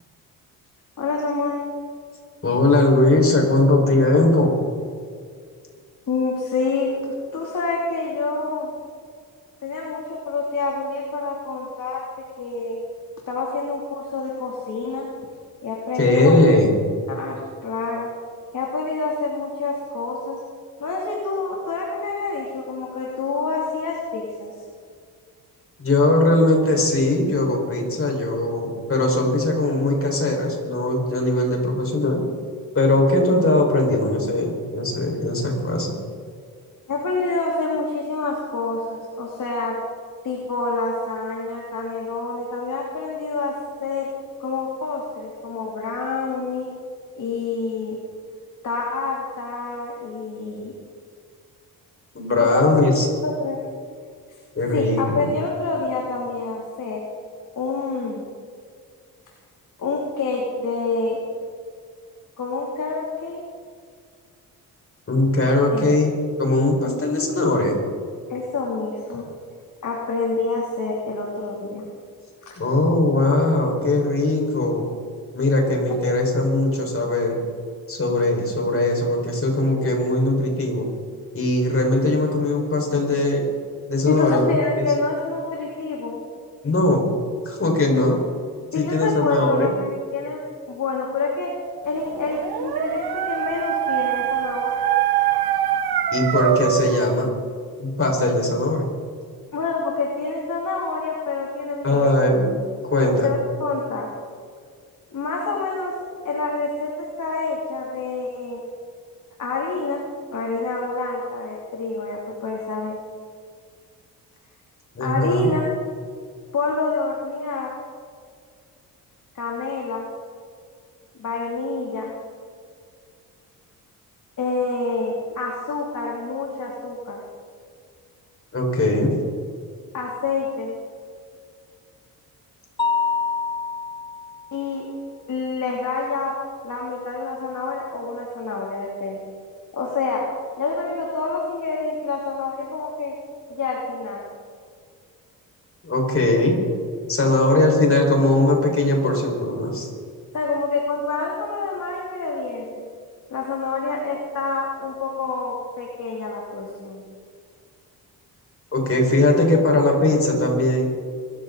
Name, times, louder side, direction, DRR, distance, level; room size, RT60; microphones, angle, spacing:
voice 1, 1.0-1.6 6.1-8.7 9.6-12.0 12.4-12.8 13.3-15.1 15.6-16.4 17.1-18.1 18.5-20.4 20.8-24.5 36.9-39.7 40.2-43.5 43.8-44.1 44.4-46.7 47.1-48.0 48.6-50.7 52.4-52.7 53.2-53.7 54.7-57.0 57.6-58.2 59.8-61.2 62.4-63.4 65.7-65.9 68.3-69.2 69.8-71.8 72.5-72.6 84.0-86.2 87.9-88.0 88.7-90.4 90.7-91.5 91.8-94.8 99.5-102.0 103.2-104.1 105.1-105.9 106.2-108.6 109.4-110.1 110.3-113.0 115.0-115.7 116.5-117.7 119.3-120.0 121.2-122.1 124.4-127.2 129.9-130.7 134.5-134.9 135.3-136.3 136.6-139.2 139.7-140.2 140.6-143.1 143.5-144.2 147.3-147.5 150.3-152.8 153.3-157.0, left 4 dB, 55° left, -2 dB, 3.2 m, -27 dB
voice 2, 2.4-4.5 16.0-16.8 25.8-32.2 32.8-36.0 52.1-53.1 54.6-55.3 65.1-66.1 66.4-67.8 72.6-74.9 75.3-77.4 77.9-80.9 81.3-83.4 83.9-84.5 84.8-84.9 86.6-87.1 87.5-88.2 88.7-89.7 96.1-97.3 97.8-98.9 101.8-102.6 102.8-103.3 114.9-115.5 128.5-129.1 145.8-146.5 147.1-149.9 158.7-160.9, left 2 dB, 35° left, 0 dB, 5.3 m, -20 dB
Dog, 92.0-97.1, right 11 dB, 75° right, 1.2 m, -23 dB
Mallet percussion, 132.8-134.6, left 5 dB, 15° left, 0.3 m, -25 dB
24.5 x 14.5 x 4.1 m, 2.1 s
cardioid pair, 95°, 37 cm